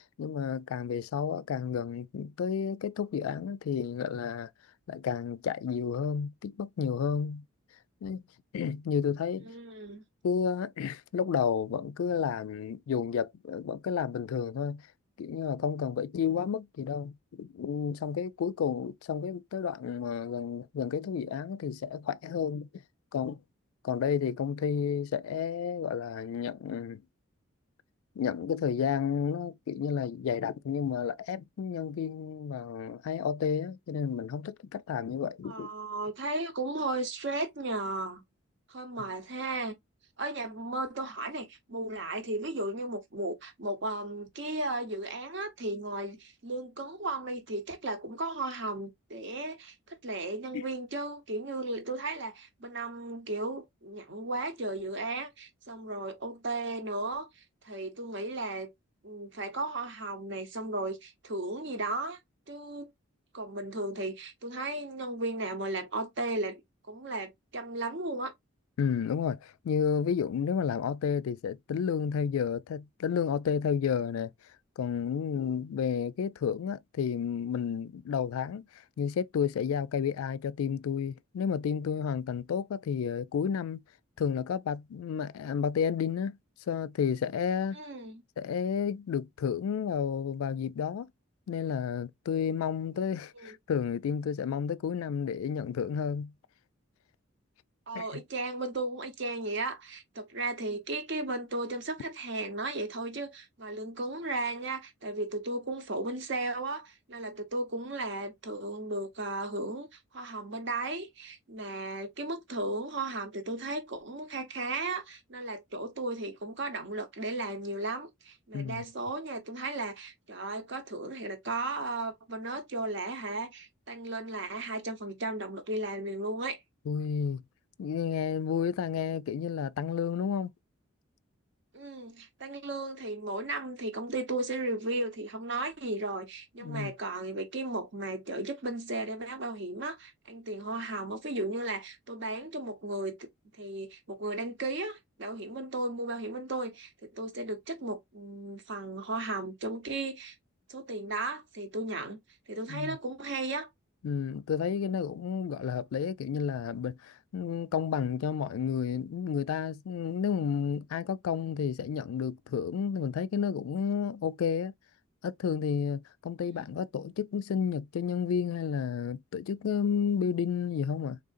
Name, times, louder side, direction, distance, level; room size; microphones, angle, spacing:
voice 1, 0.2-4.5 4.9-7.4 8.0-8.2 8.5-9.5 10.2-14.8 15.2-22.7 23.1-23.4 23.8-27.0 28.2-35.7 50.5-50.6 68.8-74.3 74.8-78.6 79.0-83.8 84.2-86.4 86.7-87.8 88.4-91.1 91.5-96.3 97.9-98.2 118.5-118.9 126.9-127.4 127.8-130.5 136.6-136.9 152.7-153.0 154.0-164.7 165.2-171.2, left 7 dB, 85° left, 0.3 m, -31 dB
voice 2, 9.4-10.0 35.4-38.2 38.7-39.8 40.2-58.7 59.0-62.2 62.5-62.9 63.3-66.6 66.9-68.3 87.7-88.2 93.4-93.6 97.9-126.6 131.7-143.3 143.6-150.3 150.7-152.2 152.5-153.7 166.5-166.6, right 2 dB, 55° right, 0.9 m, -35 dB
3.7 x 3.4 x 2.5 m
head